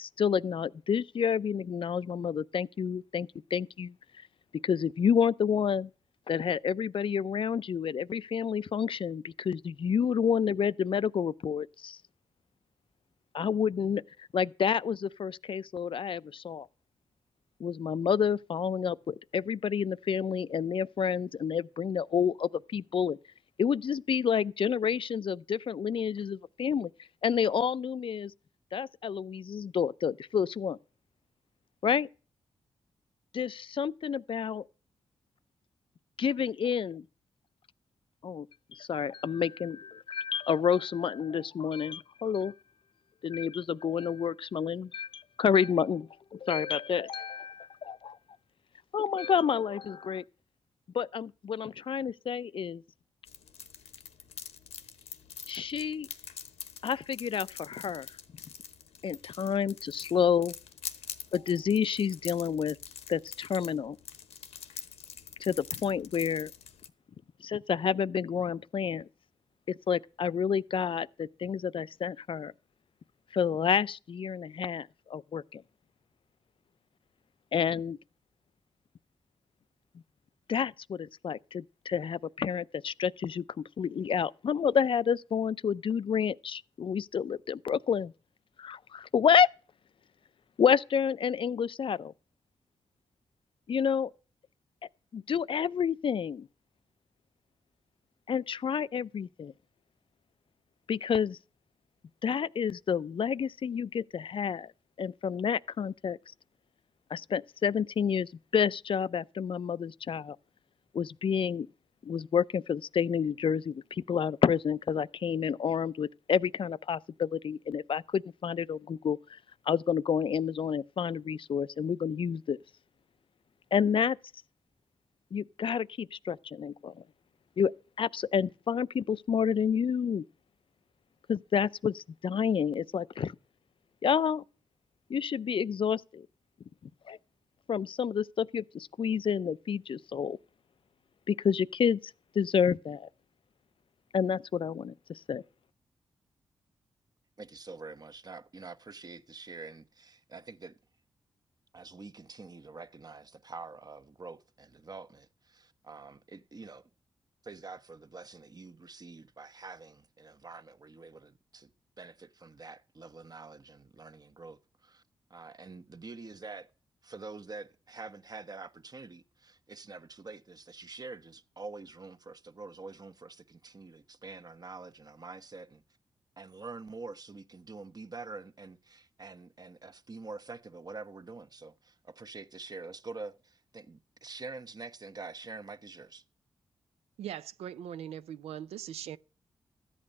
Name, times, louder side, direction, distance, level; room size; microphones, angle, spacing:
voice 1, 0.0-3.9 4.6-5.9 6.3-12.0 13.3-16.7 17.6-23.2 23.6-26.9 27.2-28.3 28.7-30.8 31.8-32.1 33.3-34.6 36.2-37.0 38.2-38.5 38.7-42.5 43.2-48.2 48.9-50.2 50.9-52.8 55.5-56.1 56.8-58.1 59.0-60.5 61.3-62.8 63.1-64.0 65.4-66.5 67.4-69.1 69.7-72.5 73.3-75.6 77.5-78.0 80.5-83.4 83.8-88.1 88.6-89.5 90.6-92.1 93.7-94.1 95.1-96.5 98.3-99.5 100.9-101.4 102.2-104.7 105.0-106.2 107.1-110.4 110.9-111.7 112.0-119.4 119.7-122.6 123.7-124.2 125.3-126.9 127.6-127.7 128.0-130.2 131.3-133.3 134.0-134.4 135.1-136.3 137.1-137.2 137.7-140.4 141.3-143.1 144.1-145.4, left 7 dB, 55° left, 0.5 m, -29 dB
sound 1, 53.3-66.9, left 8 dB, 90° left, 1.0 m, -45 dB
voice 2, 147.4-150.8 151.7-156.8 157.4-161.7 162.0-165.0 165.3-166.7 167.0-175.8 176.4-186.2, right 3 dB, 40° right, 1.1 m, -46 dB
voice 3, 187.2-189.2, right 10 dB, 85° right, 0.5 m, -40 dB
13.5 x 8.6 x 5.4 m
supercardioid pair, 45°, 10 cm